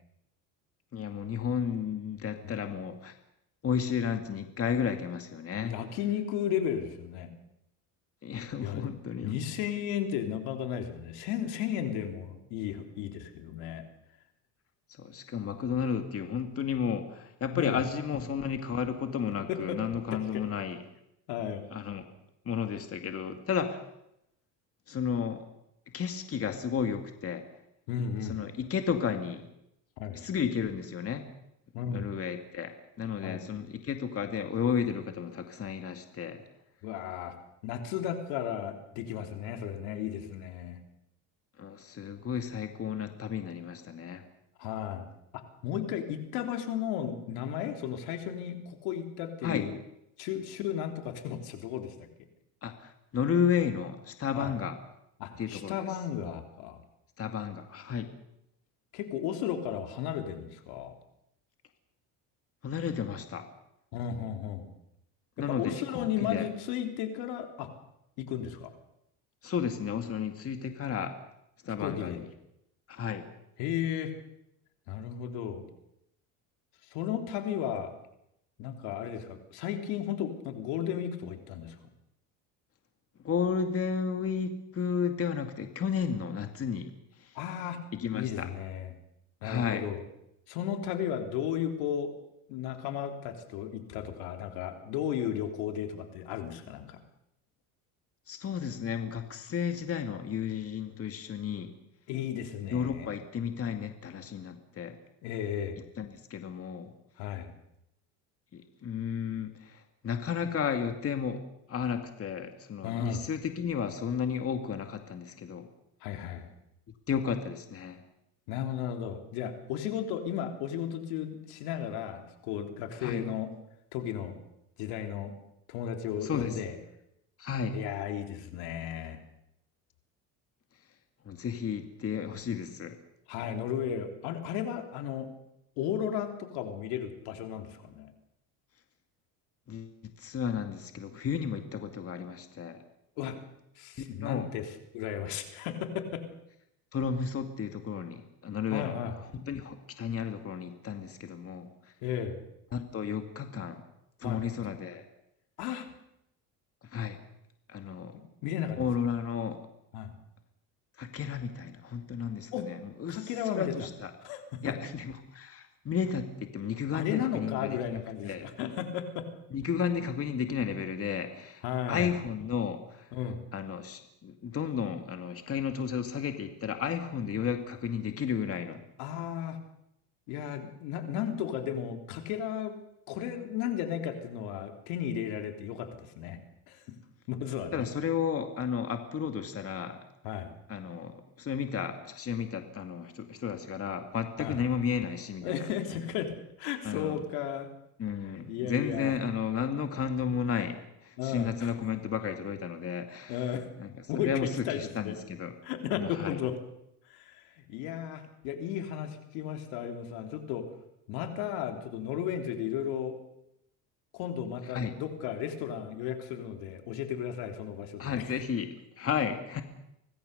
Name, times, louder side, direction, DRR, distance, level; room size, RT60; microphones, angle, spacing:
voice 1, 0.9-3.1 3.6-5.8 8.2-9.3 15.0-20.8 21.7-22.0 22.5-23.8 24.9-25.4 25.9-27.4 28.2-29.5 30.1-31.3 31.9-36.4 41.6-44.2 49.4-49.6 52.6-54.8 55.4-55.8 57.2-58.1 62.6-63.5 65.4-66.5 69.4-71.1 71.6-72.3 72.9-73.2 83.2-86.9 87.9-88.5 89.4-89.9 98.3-101.7 102.7-105.0 106.0-106.9 108.5-111.4 111.7-115.7 117.1-118.0 123.0-123.2 126.2-126.6 127.4-127.8 131.3-133.0 139.7-139.9 140.2-142.8 144.2-144.5 146.9-148.9 149.3-151.7 152.7-153.8 154.2-155.0 156.9-157.2 157.7-158.1 158.8-159.6 161.0-164.1 164.6-168.4 169.5-173.1 173.5-178.8 187.7-190.0 190.7-195.6 195.9-196.0 196.8-197.2 198.0-200.7 201.0-203.4 203.8-205.5 205.9-206.4 214.7-214.9 218.0-219.6, left 7 dB, 40° left, 6 dB, 2.2 m, -33 dB
voice 2, 5.6-7.3 8.6-8.9 9.2-13.8 17.5-17.9 19.5-19.8 20.1-20.4 21.3-21.7 27.9-28.4 30.0-30.2 31.7-32.1 33.2-33.4 36.8-37.4 37.6-40.8 44.6-45.1 45.6-49.7 50.2-51.9 54.3-54.5 55.2-56.8 58.9-60.9 63.9-64.7 65.5-67.7 68.2-68.7 71.7-72.2 73.6-74.2 74.9-75.6 76.9-77.9 78.6-81.7 87.3-87.8 88.1-88.9 89.4-90.0 90.5-92.1 92.5-97.0 102.1-103.1 105.2-105.8 107.2-107.5 112.8-113.2 116.0-116.5 118.5-123.5 123.9-124.3 124.8-125.3 125.7-126.8 127.7-129.2 133.3-135.3 135.8-138.1 143.2-143.4 143.8-146.2 148.7-149.2 152.0-152.4 154.2-154.7 155.6-155.9 158.1-158.9 159.9-160.1 162.5-162.7 163.1-163.9 164.2-164.7 166.9-169.3 171.6-172.1 173.1-173.4 179.0-179.6 180.3-182.8 183.1-186.4 186.7-186.8 187.3-187.8 190.2-190.5 194.4-194.6 195.4-196.3 196.6-197.7 198.3-199.1 201.2-201.7 203.3-203.7 204.1-205.2 205.6-206.5 207.1-207.4 207.7-210.6 211.1-213.1 214.1-218.3, left 9 dB, 80° left, 5 dB, 3.4 m, -34 dB
25.5 x 18.5 x 6.8 m, 0.81 s
cardioid pair, 110°, 37 cm